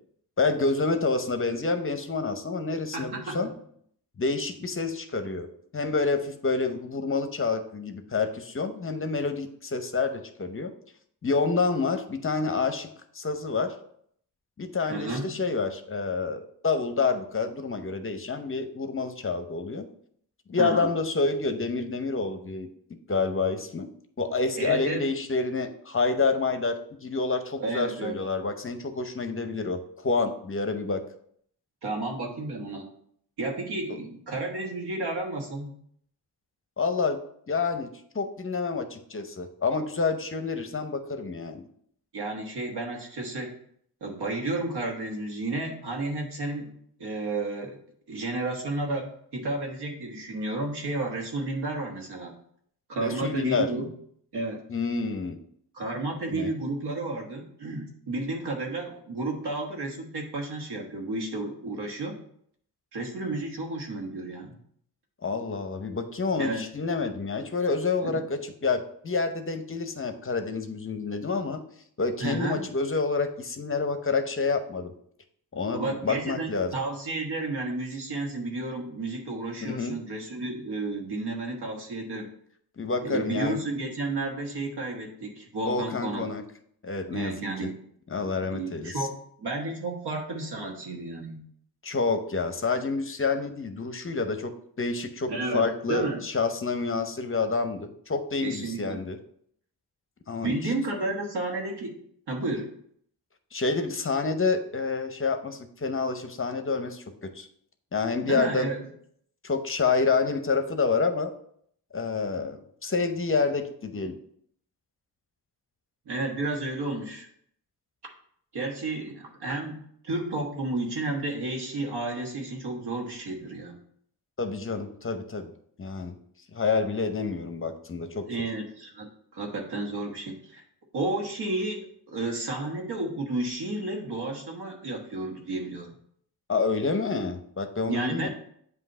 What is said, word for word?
Bayağı gözleme tavasına benzeyen bir enstrüman aslında ama neresine vursan değişik bir ses çıkarıyor. Hem böyle hafif böyle vurmalı çalgı gibi perküsyon hem de melodik sesler de çıkarıyor. Bir ondan var. Bir tane aşık sazı var. Bir Hı tane de işte hı. şey var. E, davul, darbuka duruma göre değişen bir vurmalı çalgı oluyor. Bir adam da Hı. söylüyor. Demir Demiroğlu diye galiba ismi. Bu eski Evet, Alevi evet. deyişlerini haydar maydar giriyorlar. Çok güzel Evet, evet. söylüyorlar. Bak senin çok hoşuna gidebilir o. Kuan bir ara bir bak. Tamam, bakayım ben ona. Ya peki Çok. Karadeniz müziğiyle aran nasıl? Vallahi yani çok dinlemem açıkçası. Ama güzel bir şey önerirsen bakarım yani. Yani şey, ben açıkçası e, bayılıyorum Karadeniz müziğine. Hani hep senin e, jenerasyonuna da hitap edecek diye düşünüyorum. Şey var, Resul Dindar var mesela. Karma Resul dediği bir dinler. grup. Evet. Hmm. Karma dediği bir Ne? grupları vardı. Bildiğim kadarıyla grup dağıldı. Resul tek başına şey yapıyor. Bu işle uğraşıyor. Resul'ün müziği çok hoşuma gidiyor yani. Allah Allah bir bakayım ona hiç Evet. dinlemedim ya. Hiç böyle özel olarak açıp ya bir yerde denk gelirsem hep Karadeniz müziğini dinledim ama böyle Hı kendim hı. açıp özel olarak isimlere bakarak şey yapmadım. Ona bir Bak, bakmak gerçekten lazım. tavsiye ederim, yani müzisyensin biliyorum, müzikle Hı hı. uğraşıyorsun. Resul'ü e, dinlemeni tavsiye ederim. Bir E, bakarım ya. biliyorsun geçenlerde şeyi kaybettik, Volkan Volkan Konak. Konak. Evet ne Evet yazık ki. yani Allah rahmet e, eylesin. çok bence çok farklı bir sanatçıydı yani. Çok ya. Sadece müzisyenliği değil, duruşuyla da çok değişik, çok Evet, değil farklı, mi? şahsına münhasır bir adamdı. Çok da iyi Kesinlikle. müzisyendi. Ama Bildiğim işte kadarıyla sahnedeki... Ha, buyur. şeyde bir sahnede e, şey yapması, fenalaşıp sahnede ölmesi çok kötü. Yani hem bir Değil mi? yerden Evet. çok şairane bir tarafı da var ama e, sevdiği yerde gitti diyelim. Evet, biraz öyle olmuş. Gerçi hem Türk toplumu için hem de eşi, ailesi için çok zor bir şeydir ya. Tabii canım, tabii tabii. Yani hayal bile edemiyorum baktığımda çok zor. Evet, hakikaten zor bir şey. O şeyi e, sahnede okuduğu şiirle doğaçlama yapıyordu diye biliyorum. Aa, öyle mi? Bak ben onu Yani bilmiyorum. ben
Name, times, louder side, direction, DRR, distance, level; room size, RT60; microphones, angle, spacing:
voice 1, 0.4-3.5 4.2-5.5 5.7-10.7 11.2-12.9 13.1-13.7 14.6-19.9 20.5-23.9 24.2-31.0 36.8-37.2 37.5-37.9 38.1-41.7 53.0-53.7 54.7-55.4 56.3-56.5 65.2-71.6 72.0-74.9 75.5-76.7 79.6-80.0 82.8-83.6 85.6-86.4 86.8-87.7 88.1-88.9 91.8-99.2 100.3-100.7 103.5-107.5 107.9-108.7 109.4-111.3 111.9-114.2 124.4-125.5 125.8-126.1 126.5-128.4 136.5-138.3, left 4 dB, 35° left, 8 dB, 0.7 m, -28 dB
voice 2, 2.9-3.4 14.9-15.3 20.6-20.9 24.6-25.0 27.6-28.2 31.8-32.9 33.4-35.8 42.1-43.5 44.0-47.8 48.1-52.3 52.9-53.9 54.3-54.6 55.7-62.2 62.9-64.6 66.4-66.6 68.0-68.2 72.2-72.6 75.7-82.3 83.0-86.3 87.1-87.8 88.5-91.4 95.3-96.2 98.4-99.0 100.4-102.0 102.3-102.7 108.2-108.9 116.0-117.3 118.0-118.1 118.5-123.8 128.3-129.1 129.3-130.6 130.9-135.9 137.9-138.3, right 2 dB, 85° right, 2 dB, 1.4 m, -32 dB
7.8 x 2.8 x 5.3 m, 0.65 s
cardioid pair, 80°, 39 cm